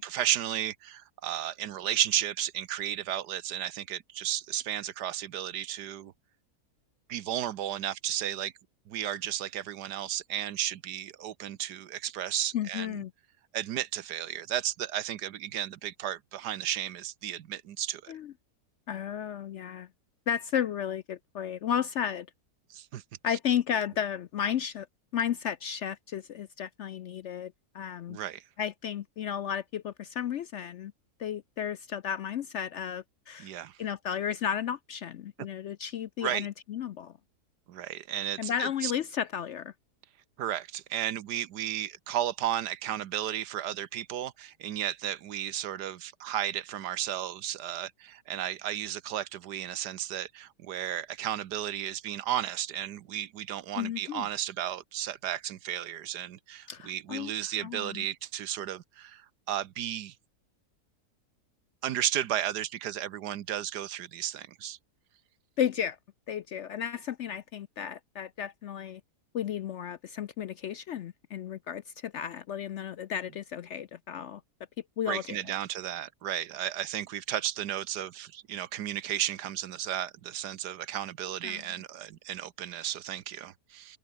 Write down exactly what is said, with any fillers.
professionally, uh, in relationships, in creative outlets, and I think it just spans across the ability to be vulnerable enough to say like we are just like everyone else and should be open to express and Mhm. admit to failure. That's the I think, uh, again, the big part behind the shame is the admittance to it. Mm. Oh, yeah. That's a really good point. Well said. I think, uh, the mind sh mindset shift is is definitely needed. Um, Right. I think, you know, a lot of people, for some reason, they there's still that mindset of, Yeah. you know, failure is not an option, you know, to achieve the Right. unattainable, Right. And and it's that only it's leads to failure. correct. And we we call upon accountability for other people, and yet that we sort of hide it from ourselves. Uh, and I, I use the collective we in a sense that where accountability is being honest, and we we don't want to be Mhm. honest about setbacks and failures, and we we Oh, lose the wow. ability to sort of uh, be understood by others because everyone does go through these things. They do, they do, and that's something I think that that definitely we need more of is some communication in regards to that, letting them know that that it is okay to fail, that people we all Breaking do. it down to that, right. I, I think we've touched the notes of, you know, communication comes in this uh, the sense of accountability Yeah. and uh, and openness. So thank you.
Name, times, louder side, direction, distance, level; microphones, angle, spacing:
voice 1, 0.0-6.1 7.1-8.5 8.9-13.0 13.5-18.1 22.7-23.0 28.1-28.4 33.4-33.8 36.2-36.5 37.7-38.9 40.4-60.1 61.8-64.8 75.1-84.0, right 11 dB, 90° right, 1.5 m, -34 dB
voice 2, 12.5-13.1 18.1-18.3 18.9-19.9 20.3-22.3 23.2-24.9 25.1-28.2 28.6-30.9 31.2-33.5 33.8-37.1 38.4-39.7 53.7-54.3 56.7-58.0 65.6-66.0 66.3-69.0 69.3-74.4 75.0-75.4 81.2-81.6, left 9 dB, 65° left, 0.7 m, -33 dB
omnidirectional pair, 1.7 m